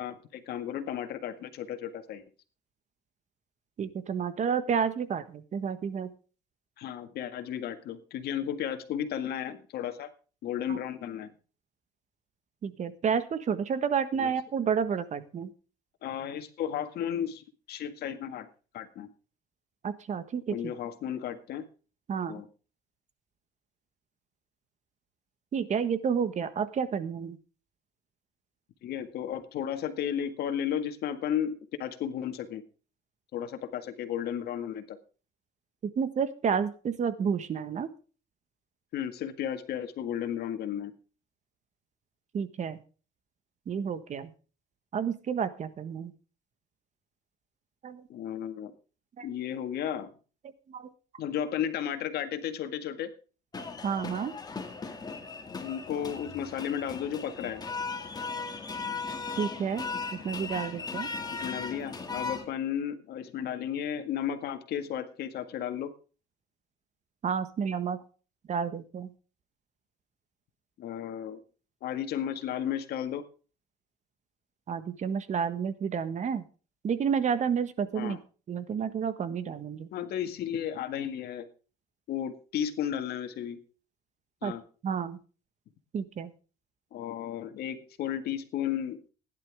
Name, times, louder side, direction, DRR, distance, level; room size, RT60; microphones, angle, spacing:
voice 1, 0.0-2.2 6.8-10.1 10.4-11.3 14.2-14.3 16.0-18.5 18.7-19.1 20.5-21.6 22.3-22.5 28.8-32.6 33.3-35.0 38.9-40.9 48.1-48.7 49.2-50.1 51.2-53.1 55.6-57.6 61.3-65.9 70.8-71.4 71.8-73.2 77.9-78.2 79.9-81.5 82.1-83.6 84.4-84.6 86.9-89.0, left 9 dB, 70° left, 9 dB, 1.8 m, -34 dB
voice 2, 3.8-6.1 10.7-10.8 12.6-15.5 19.8-20.5 22.1-22.4 25.5-27.4 35.9-37.9 42.3-42.8 43.7-44.3 44.9-46.1 47.8-48.1 49.2-49.3 50.7-50.9 53.8-54.3 59.4-61.1 67.2-68.0 68.5-69.1 74.7-76.4 76.8-78.2 78.5-79.9 84.4-84.5 84.8-85.2 85.9-86.3, right 7 dB, 45° right, 12 dB, 1.5 m, -30 dB
sound 1, 53.5-62.4, left 4 dB, 25° left, 2.4 m, -37 dB
16.0 x 11.0 x 3.6 m, 0.36 s
cardioid pair, 110°, 17 cm